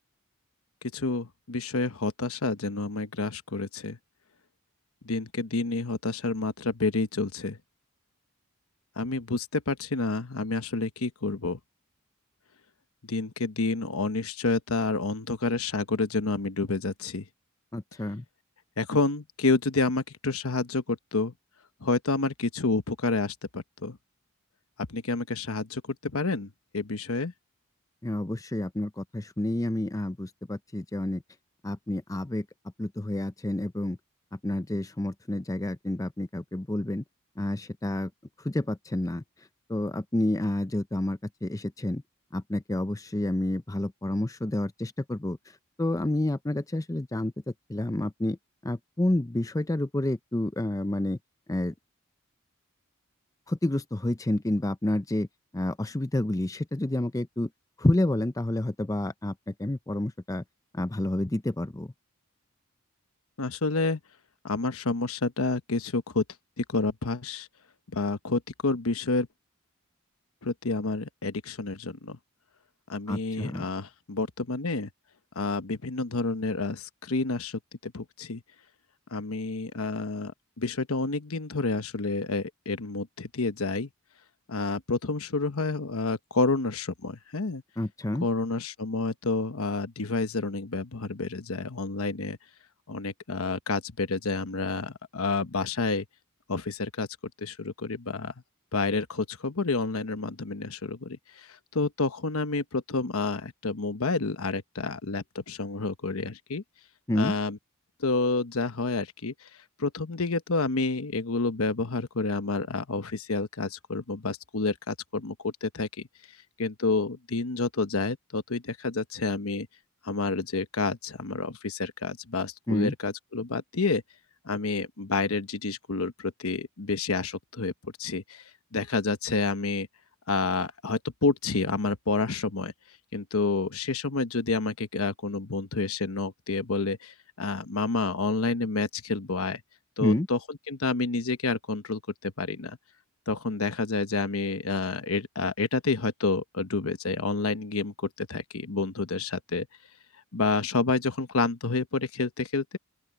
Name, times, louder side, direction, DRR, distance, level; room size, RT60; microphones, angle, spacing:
voice 1, 0.9-4.0 5.0-7.6 9.0-11.6 13.1-17.3 18.8-21.3 21.8-24.0 24.9-27.3 63.4-64.0 64.4-66.2 66.6-67.5 67.9-69.3 70.4-72.2 72.9-74.9 75.3-78.4 79.1-83.9 84.5-87.6 88.2-92.4 92.9-96.1 96.5-97.1 97.4-98.3 98.7-106.6 107.1-107.6 108.0-109.3 109.8-115.9 116.6-119.7 120.0-124.0 124.4-127.7 128.0-128.4 128.7-129.9 130.3-132.7 133.1-139.6 140.0-142.8 143.3-149.7 150.3-152.8, left 3 dB, 80° left, 1.1 m, -29 dB
voice 2, 17.7-18.2 28.0-31.2 31.6-32.4 32.8-34.0 34.4-37.0 37.4-38.1 38.4-39.2 39.7-42.0 42.3-45.4 45.8-47.3 47.7-48.4 48.6-51.2 51.5-51.7 53.5-55.3 55.5-57.5 57.8-60.4 60.7-61.9 73.1-73.6 87.8-88.3 107.1-107.3 122.7-122.9 140.0-140.3, left 1 dB, 15° left, 0.5 m, -29 dB
open air
head